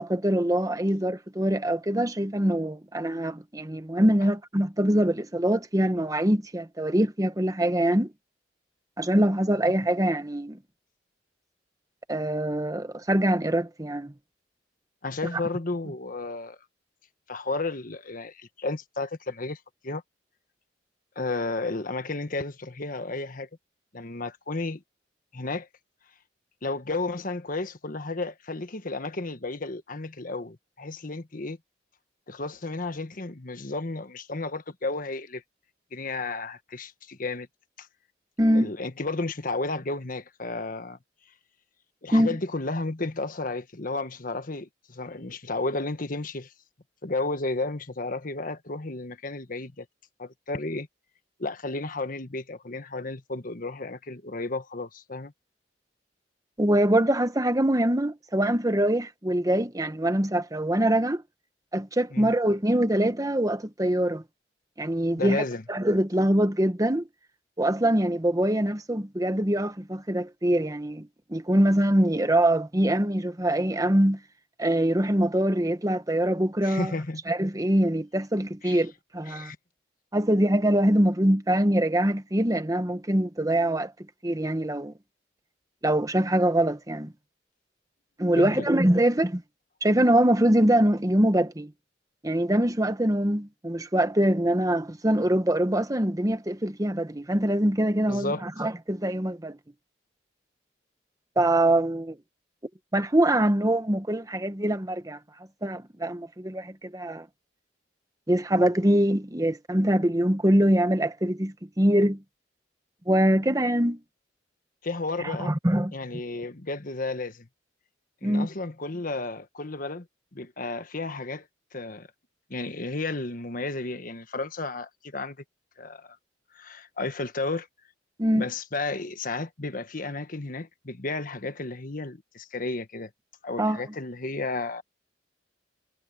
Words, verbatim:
قدر الله أي ظرف طارئ أو كده، شايفة إنه أنا ه يعني مهم إن أنا أكون محتفظة بالإيصالات، فيها المواعيد، فيها التواريخ، فيها كل حاجة يعني، عشان لو حصل أي حاجة يعني آآ خارجة عن إرادتي يعني. أنا شايف برضه في حوار ال يعني الplans بتاعتِك لمّا تيجي تحطيها آآ الأماكن اللي أنتِ عايزة تروحيها أو أي حاجة، لمّا تكوني هناك لو الجو مثلًا كويس وكل حاجة، خلّيكِ في الأماكن البعيدة ال عنِّك الأول، بحيث إن أنتِ إيه، تخلصي منها عشان أنتِ مش ضامنة مش ضامنة برضه الجو هيقلب، الدنيا هتشتي جامد، إمم. ال أنتِ برضه مش متعودة على الجو هناك، ف الحاجات إمم. دي كلها ممكن تأثّر عليكِ، اللي هو مش هتعرفي تس مش متعودة إن أنتِ تمشي في في جو زي ده، مش هتعرفي بقى تروحي للمكان البعيد ده، هتضطري إيه، لأ خلّينا حوالين البيت أو خلّينا حوالين الفندق، نروح الأماكن القريبة وخلاص، فاهمة؟ وبرضه حاسة حاجة مهمة سواء في الرايح والجاي، يعني وأنا مسافرة وأنا راجعة أتشيك إمم. مرة واتنين وتلاتة وقت الطيارة، يعني ده دي حاجة لازم. بجد بتلخبط جدًا، وأصلًا يعني بابايا نفسه بجد بيقع في الفخ ده كتير، يعني يكون مثلًا يقرا بي إم يشوفها إيه إم آآ يروح المطار يطلع الطيارة بكرة مش عارف إيه، يعني بتحصل كتير، فحاسة دي حاجة الواحد المفروض فعلًا يراجعها كتير، لإنها ممكن تضيّع وقت كتير يعني لو لو شاف حاجة غلط يعني. والواحد إمم. لمّا يسافر شايفة إن هو المفروض يبدأ نو يومه بدري، يعني ده مش وقت نوم ومش وقت إن أنا خصوصًا أوروبا، أوروبا أصلًا الدنيا بتقفل فيها بدري، فأنت لازم كده، كده غصبٍ بالضبط. عنك تبدأ يومك بدري. ف ملحوقة على النوم وكل الحاجات دي لمّا أرجع، فحاسة لأ المفروض الواحد كده يصحى بدري، يستمتع باليوم كله، يعمل activities كتير وكده يعني. في حوار بقى يعني بجد ده لازم، إن إمم. أصلًا كل كل بلد بيبقى فيها حاجات يعني هي المميزة بيها، يعني فرنسا أكيد عندِك أيفل تاور، إمم. بس بقى ساعات بيبقى في أماكن هناك بتبيع الحاجات اللي هي التذكارية كده، أو آه. الحاجات اللي هي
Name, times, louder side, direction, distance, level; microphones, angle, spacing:
voice 1, 0.0-8.1 9.0-10.6 12.1-14.1 38.4-38.7 42.1-42.3 56.6-61.2 61.7-64.2 64.8-67.1 67.6-74.2 74.6-76.9 77.3-79.5 80.1-83.9 84.2-84.9 85.8-87.1 88.2-89.4 89.8-91.7 92.2-99.6 101.4-102.2 102.9-105.2 105.6-107.2 108.3-112.2 113.1-114.0 115.2-115.9 118.2-118.5 128.2-128.4 133.6-133.8, right 1 dB, 20° right, 1.3 m, -24 dB
voice 2, 15.0-16.6 17.3-20.0 21.1-23.5 23.9-24.8 25.3-25.7 26.6-31.6 32.3-35.4 35.9-37.5 37.8-37.9 38.5-41.0 42.0-46.5 47.0-49.8 50.2-50.9 51.4-55.3 62.1-62.3 65.2-65.6 76.6-77.2 78.6-78.8 79.3-79.6 88.3-88.7 98.1-98.4 114.8-115.5 115.9-117.5 118.2-120.1 120.3-121.5 121.7-122.1 122.5-125.4 125.8-126.2 126.5-127.7 128.3-133.1 133.4-134.8, left 3 dB, 50° left, 1.4 m, -32 dB
head